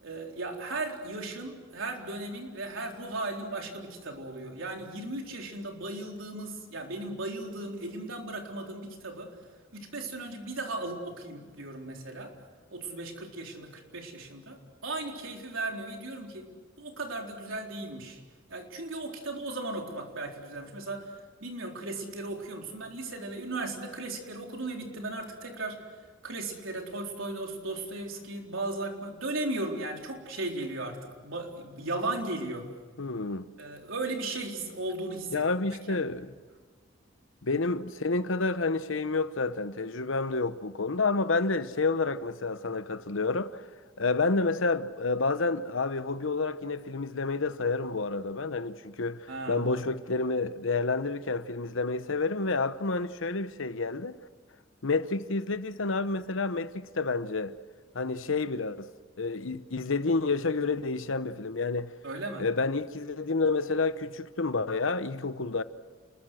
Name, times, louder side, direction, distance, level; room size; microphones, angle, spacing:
voice 1, 0.0-9.3 9.7-12.3 12.7-16.5 16.8-18.2 18.5-21.2 21.4-25.9 26.2-32.7 33.6-36.1 49.3-49.7 62.0-62.5, right 2 dB, 80° right, 4.0 m, -36 dB
voice 2, 33.0-33.5 35.3-36.3 37.4-43.6 44.0-54.2 54.8-57.6 57.9-58.9 59.2-61.9 62.4-65.6, left 3 dB, 80° left, 0.9 m, -29 dB
29.0 x 21.0 x 6.4 m
head